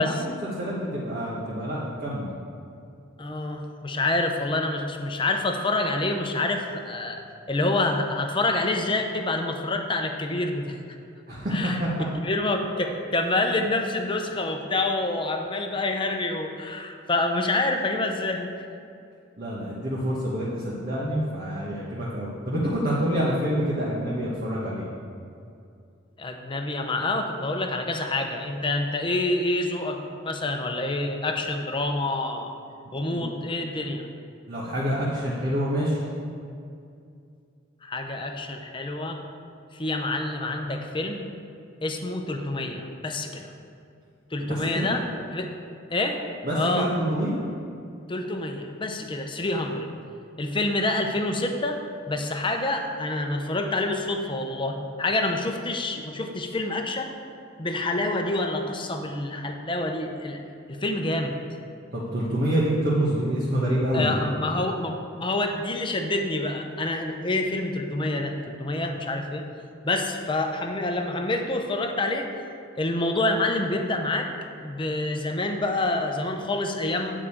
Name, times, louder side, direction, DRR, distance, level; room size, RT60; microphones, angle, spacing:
voice 1, 0.0-2.3 11.3-11.9 19.4-24.8 33.1-33.2 34.5-36.0 44.6-44.9 46.4-47.4 61.9-64.2, equal, 50° right, -6 dB, 1.4 m, -27 dB
voice 2, 3.2-7.2 7.5-10.7 11.5-18.5 26.2-32.5 32.9-34.1 37.8-39.2 39.7-41.2 41.8-43.5 44.3-45.0 45.3-45.5 45.9-46.2 46.5-46.9 48.1-49.9 50.4-51.8 52.1-57.1 57.6-60.4 60.7-61.3 63.9-64.9 65.2-69.4 69.8-72.3 72.7-74.3 74.6-77.1, left 2 dB, 25° left, 4 dB, 0.7 m, -27 dB
9.1 x 5.0 x 7.2 m, 2.4 s
head